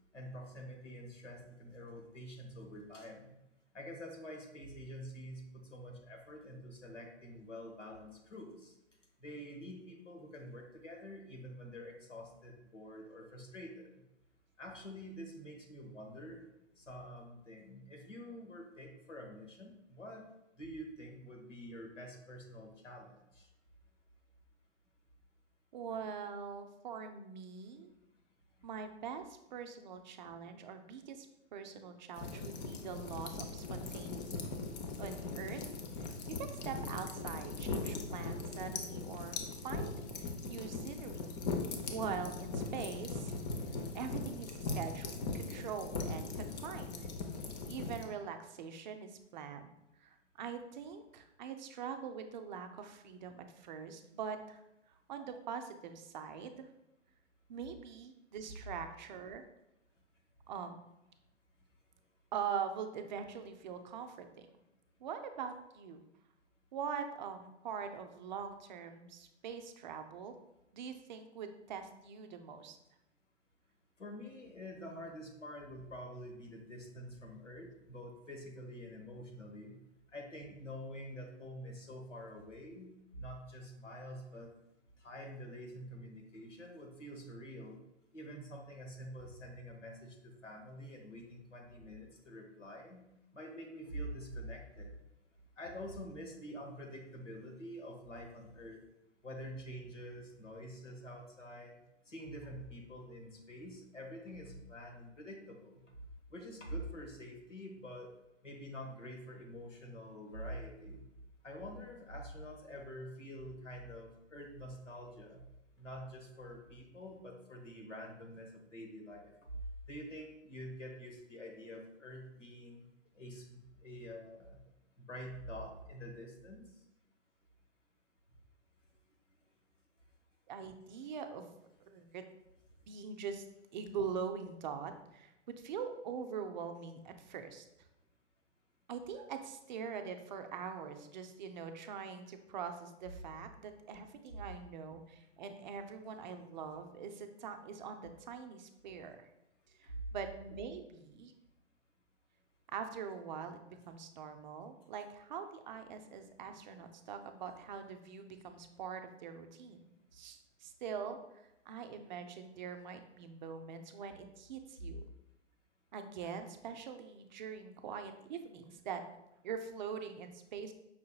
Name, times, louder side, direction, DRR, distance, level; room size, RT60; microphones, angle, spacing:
voice 1, 0.1-3.3 3.7-8.7 9.2-13.9 14.6-16.4 16.8-20.3 20.6-23.5 28.6-28.7 43.9-44.0 74.0-79.8 80.1-84.5 85.0-87.8 88.1-93.0 93.3-94.9 95.6-98.8 99.2-101.8 102.1-105.8 106.3-108.1 108.4-111.0 111.4-115.4 115.8-119.3 119.9-122.9 123.1-124.6 125.0-126.7, equal, 90° left, 1 dB, 1.3 m, -47 dB
voice 2, 25.7-27.9 28.6-31.3 31.5-34.2 35.0-35.6 36.0-39.4 39.6-41.4 41.9-43.3 43.7-47.1 47.7-49.7 50.0-54.6 55.1-56.7 57.5-59.4 60.5-60.8 62.3-64.5 65.0-66.0 66.7-70.3 70.7-72.8 130.5-131.5 131.8-132.2 132.9-133.4 133.7-137.7 138.9-149.3 149.8-151.3 152.7-159.8 160.1-165.0 165.9-169.1 169.4-170.7, right 6 dB, 40° right, 7 dB, 0.5 m, -43 dB
sound 1, 32.2-48.0, left 3 dB, 40° left, 0.6 m, -40 dB
5.6 x 3.7 x 2.3 m, 0.93 s
figure-of-eight pair, 115°, 36 cm